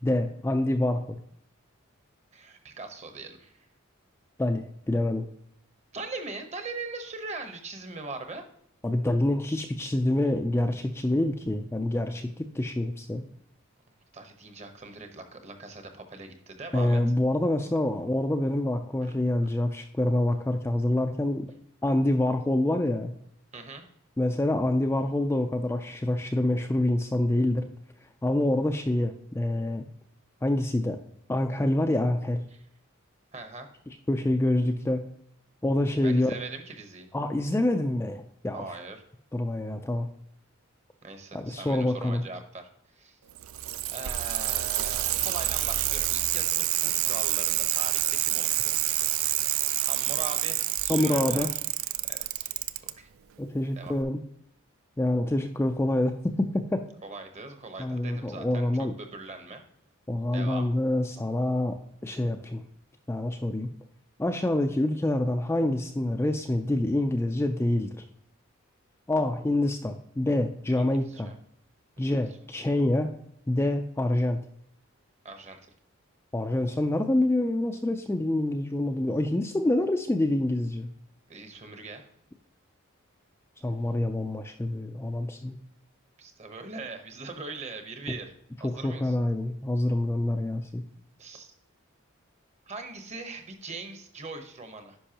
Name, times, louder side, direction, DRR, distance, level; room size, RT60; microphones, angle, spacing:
voice 1, 0.0-1.2 4.4-5.3 8.8-13.2 16.7-21.5 21.8-23.1 24.2-27.7 28.2-29.8 30.4-31.0 31.3-32.4 33.9-35.1 35.6-36.3 37.1-38.6 39.3-40.1 41.3-42.2 50.9-51.5 53.4-54.2 55.0-56.8 57.8-58.9 60.1-61.8 62.0-62.6 63.1-63.7 64.2-68.0 69.1-71.3 72.0-73.1 73.5-74.4 76.3-80.9 83.6-85.6 88.6-90.8, left 1 dB, 10° left, 5 dB, 0.3 m, -26 dB
voice 2, 2.3-3.6 5.9-8.4 14.1-17.0 19.0-19.1 23.5-23.8 33.3-33.7 36.0-37.1 38.5-39.0 41.0-43.2 43.9-51.6 52.0-52.5 52.8-53.1 53.8-53.9 57.0-58.7 59.0-59.6 60.3-60.7 70.8-71.4 72.0-72.1 75.2-75.6 81.3-82.1 86.2-88.3 88.6-89.2 91.2-91.5 92.7-95.0, right 3 dB, 30° right, 6 dB, 0.9 m, -41 dB
Bicycle, 43.3-52.9 54.0-54.1, right 14 dB, 80° right, 0.4 m, -28 dB
10.0 x 5.4 x 2.9 m, 0.70 s
head